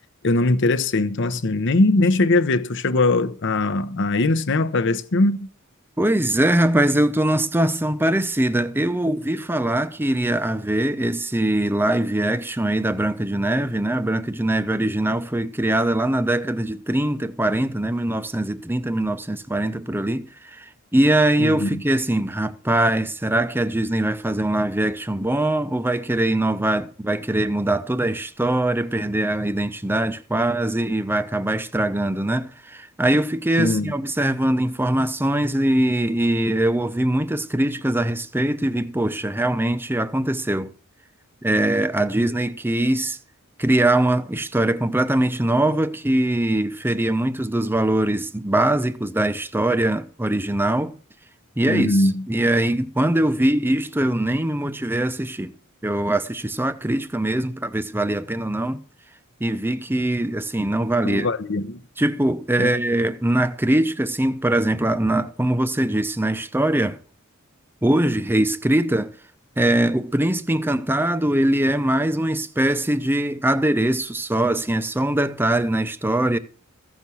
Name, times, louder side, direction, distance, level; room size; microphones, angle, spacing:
voice 1, 0.2-5.5 21.4-21.8 33.6-33.9 51.6-52.2 61.0-61.8 62.6-62.8, left 2 dB, 55° left, 0.8 m, -21 dB
voice 2, 6.0-40.7 41.4-43.2 43.6-50.9 51.6-55.5 55.8-58.8 59.4-61.3 62.0-67.0 67.8-69.1 69.6-76.4, right 1 dB, 10° right, 0.6 m, -22 dB
15.0 x 6.1 x 7.0 m
head